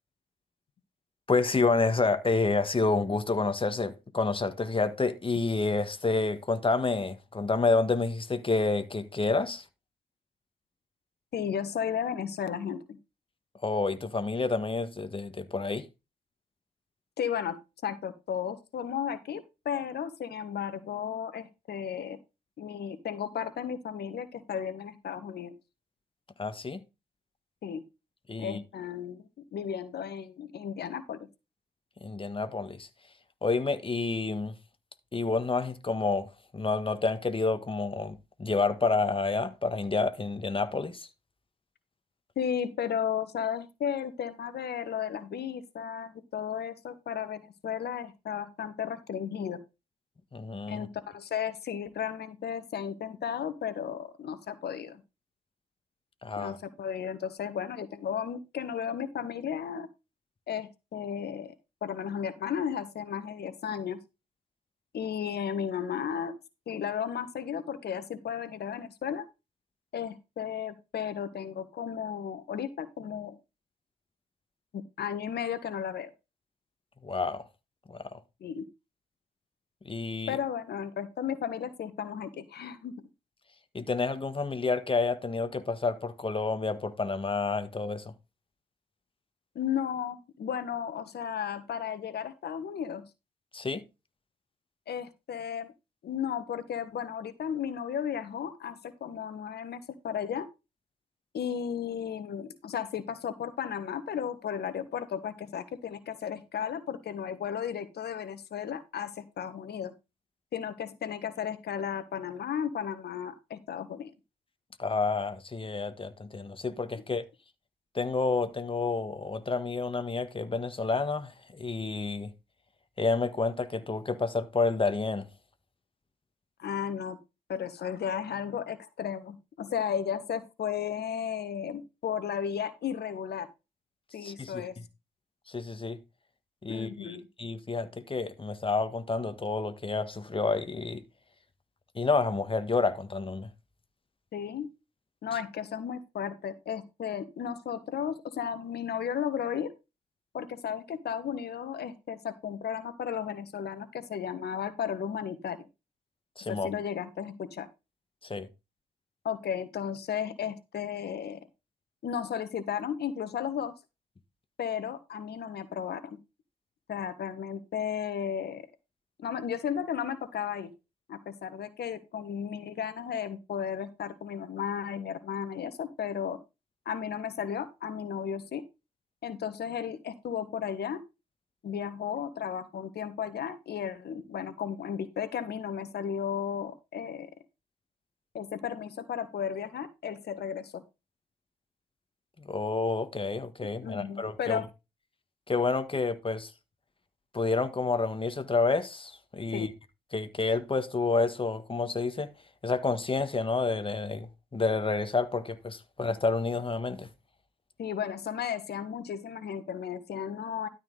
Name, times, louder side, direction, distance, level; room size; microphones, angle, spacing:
voice 1, 1.3-9.6 13.6-15.8 26.4-26.8 28.3-28.6 32.0-32.9 33.4-34.5 35.1-41.1 50.3-50.9 56.2-56.6 77.0-77.4 77.9-78.2 79.8-80.4 83.7-88.1 93.5-93.8 114.8-117.3 117.9-122.3 123.0-125.3 134.2-134.8 135.5-136.0 136.6-141.0 141.9-143.5 156.4-156.7 158.2-158.5 192.4-194.6 195.5-196.5 197.3-199.7 200.1-202.3 202.6-207.1, left 3 dB, 25° left, 1.6 m, -29 dB
voice 2, 11.3-13.0 17.2-17.6 17.8-22.2 22.6-25.5 27.6-27.8 28.4-31.3 42.3-49.6 50.7-55.0 56.4-59.9 60.5-61.5 61.8-64.0 64.9-66.3 66.7-69.3 69.9-73.4 74.7-76.1 78.4-78.7 80.3-82.9 89.5-93.0 94.9-95.7 96.0-100.5 101.3-109.9 110.5-114.1 126.6-127.2 127.5-133.5 134.1-134.7 136.7-137.2 144.3-144.7 145.2-149.7 150.3-155.6 156.5-157.7 159.2-161.4 162.0-163.7 164.6-166.2 166.9-168.6 169.2-170.7 171.1-176.4 176.8-178.6 179.2-181.0 181.6-187.3 188.3-190.8 193.8-194.7 199.5-199.7 207.8-210.7, left 8 dB, 55° left, 1.5 m, -34 dB
12.5 x 5.8 x 4.0 m
hypercardioid pair, 40°, 19 cm